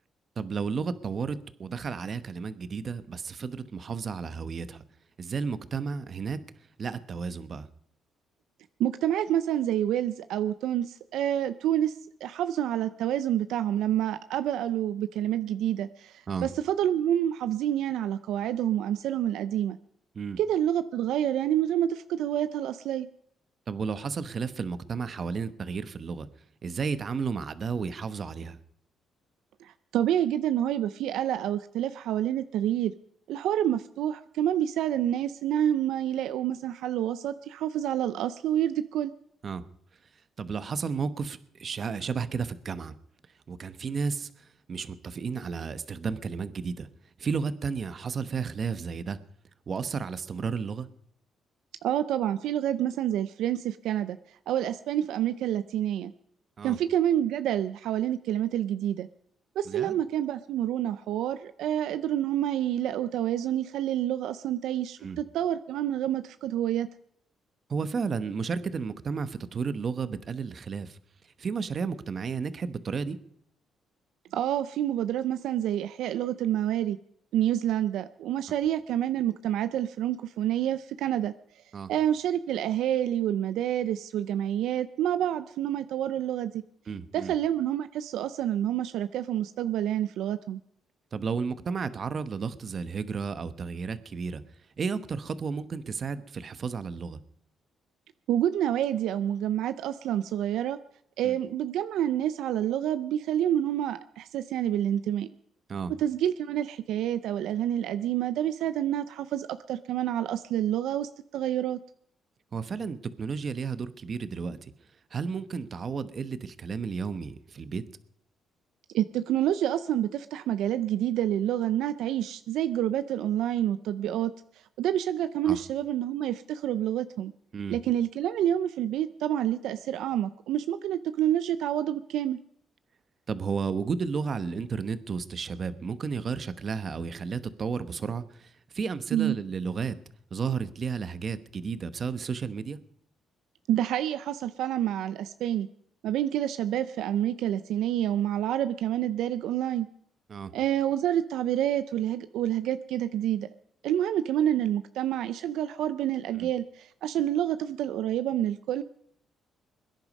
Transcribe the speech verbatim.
طب لو اللغة اتطورت ودخل عليها كلمات جديدة بس فضلت محافظة على هويتها، ازاي المجتمع هناك لقى التوازن بقى؟ مجتمعات مثلًا زي ويلز أو تونس آآ تونس حافظوا على التوازن بتاعهم لمّا قبلوا بكلمات جديدة، اه. بس فضلوا هم محافظين يعني على قواعدهم وأمثالهم القديمة، مم. كده اللغة بتتغيّر يعني من غير ما تفقد هويتها الأصلية. طب ولو حصل خلاف في المجتمع حوالين التغيير في اللغة، ازاي يتعاملوا مع ده ويحافظوا عليها؟ طبيعي جدًا إن هو يبقى في قلق أو اختلاف حوالين التغيير، الحوار المفتوح كمان بيساعد الناس إنهم يلاقوا مثلًا حل وسط يحافظ على الأصل ويرضي الكل. اه. طب لو حصل موقف ش- شبه كده في الجامعة، وكان في ناس مش متفقين على استخدام كلمات جديدة في لغات تانية حصل فيها خلاف زي ده وأثر على استمرار اللغة؟ آه طبعًا، في لغات مثلًا زي الفرنسي في كندا أو الأسباني في أمريكا اللاتينية، كان اه. في كمان جدل حوالين الكلمات الجديدة، بس بجد؟ لمّا كان بقى في مرونة وحوار آآ قدروا إن هُم يلاقوا توازن يخلّي اللغة أصلًا تعيش مم. وتتطور كمان من غير ما تفقد هويتها. هو فعلا مشاركة المجتمع في تطوير اللغة بتقلل الخلاف. في مشاريع مجتمعية نجحت بالطريقة دي؟ آه، في مبادرات مثلًا زي إحياء لغة الماوري في نيوزيلندا اه. ومشاريع كمان المجتمعات الفرنكوفونية في كندا، اه. آآ شارك الأهالي والمدارس والجمعيات مع بعض في إن هُم يطوروا اللغة دي، مم. ده مم. خلّاهم إن هُم يحسّوا أصلًا إن هُم شركاء في المستقبل يعني في لغتهم. طب لو المجتمع اتعرض لضغط زي الهجرة أو تغييرات كبيرة، إيه أكتر خطوة ممكن تساعد في الحفاظ على اللغة؟ وجود نوادي أو مجمعات أصلًا صغيرة آآ مم. بتجمّع الناس على اللغة بيخلّيهم إن هُم إحساس يعني بالانتماء، اه. وتسجيل كمان الحكايات أو الأغاني القديمة ده بيساعد إنها تحافظ أكتر كمان على أصل اللغة وسط التغيرات. هو فعلا التكنولوجيا ليها دور كبير دلوقتي. هل ممكن تعوض قلة الكلام اليومي في البيت؟ التكنولوجيا أصلًا بتفتح مجالات جديدة للغة إنها تعيش زي الجروبات الأونلاين والتطبيقات، وده بيشجع كمان صح. الشباب إن هم يفتخروا بلغتهم، لكن مم. الكلام اليومي في البيت طبعًا ليه تأثير أعمق ومش ممكن التكنولوجيا تعوضه بالكامل. طب هو وجود اللغة على الإنترنت وسط الشباب ممكن يغير شكلها أو يخليها تتطور بسرعة؟ في أمثلة إمم. للغات ظهرت ليها لهجات جديدة بسبب السوشيال ميديا؟ ده حقيقي حصل فعلًا مع الأسباني، ما بين كده شباب في أمريكا اللاتينية ومع العربي كمان الدارج أونلاين، اه. آآ وظهرت تعبيرات ولهج ولهجات كده جديدة. المهم كمان إن المجتمع يشجع الحوار بين مم. الأجيال عشان اللغة تفضل قريبة من الكل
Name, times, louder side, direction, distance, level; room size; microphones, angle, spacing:
voice 1, 0.4-4.8 5.2-6.4 6.8-7.7 16.3-16.5 20.1-20.4 23.7-26.3 26.6-28.6 39.4-39.6 40.4-42.9 43.5-46.9 47.2-49.2 49.7-50.9 56.6-56.8 59.7-60.0 65.0-65.2 67.7-71.0 71.4-73.2 81.7-81.9 86.9-87.3 91.1-94.4 94.8-97.2 101.2-101.4 105.7-105.9 112.5-114.7 115.1-117.8 125.5-125.6 127.5-127.8 133.3-140.0 140.3-142.8 150.3-150.5 156.3-156.5, right 5 dB, 45° right, 1.1 m, -33 dB
voice 2, 8.8-11.9 12.2-19.8 20.4-23.1 29.6-32.9 33.3-39.1 51.8-54.2 54.5-56.1 56.6-59.1 59.6-66.9 74.3-77.0 77.3-81.3 81.9-86.6 87.1-90.6 98.3-100.8 101.2-105.3 106.0-111.8 118.9-124.3 124.8-127.3 127.7-132.4 139.1-139.4 143.7-145.7 146.0-149.9 150.5-153.5 153.8-158.8, right 11 dB, 85° right, 0.5 m, -28 dB
22.0 x 10.5 x 5.4 m
cardioid pair, 90°, 0 cm